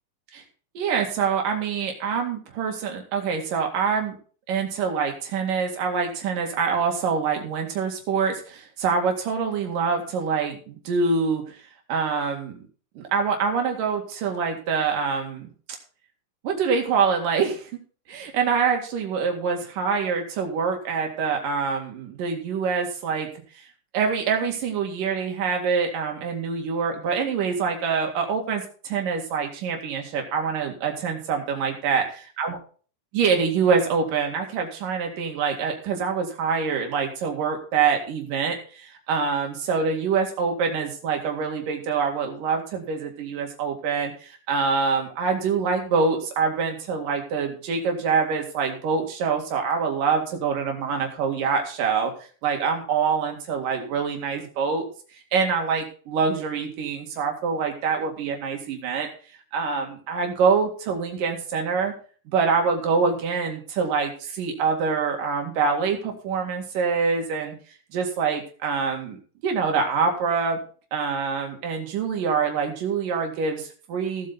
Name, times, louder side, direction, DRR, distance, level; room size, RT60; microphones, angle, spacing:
voice 1, 0.8-4.2 4.5-11.6 11.9-12.6 13.0-15.5 16.4-17.7 18.1-23.3 23.6-23.7 23.9-32.0 32.4-32.6 33.1-52.1 52.4-54.9 55.3-59.1 59.5-61.9 62.3-67.5 67.9-70.6 70.9-74.3, right 5 dB, 90° right, 2 dB, 3.7 m, -25 dB
16.5 x 8.1 x 4.1 m, 0.40 s
omnidirectional pair, 3.7 m